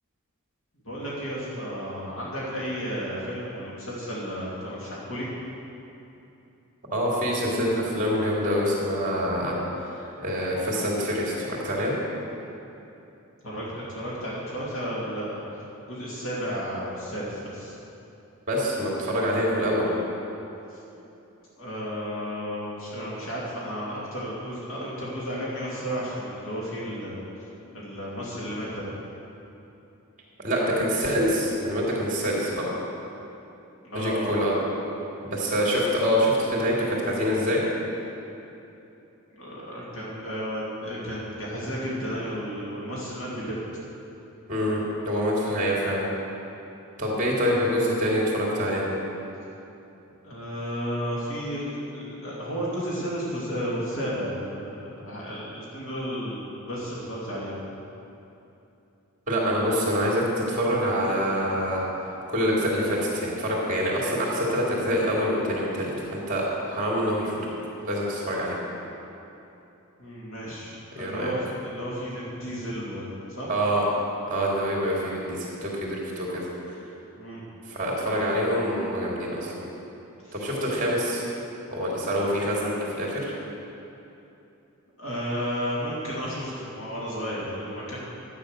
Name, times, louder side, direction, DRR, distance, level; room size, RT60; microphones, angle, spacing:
voice 1, 0.8-5.3 13.4-15.4 15.9-17.7 20.7-20.8 21.6-27.1 27.7-28.9 33.8-34.3 39.4-43.6 50.2-57.6 70.0-73.5 77.2-77.5 80.2-80.3 85.0-88.0, equal, 65° left, -6 dB, 2.8 m, -33 dB
voice 2, 6.9-9.5 10.2-11.9 18.5-19.9 30.4-32.7 33.9-34.5 35.2-37.6 44.5-46.1 47.0-48.8 59.3-61.8 62.3-67.4 67.8-68.6 70.9-71.3 73.5-73.9 74.3-76.4 77.7-79.5 80.3-81.2 81.7-83.3, equal, 35° right, -4 dB, 2.8 m, -25 dB
12.0 x 9.0 x 6.5 m, 2.9 s
head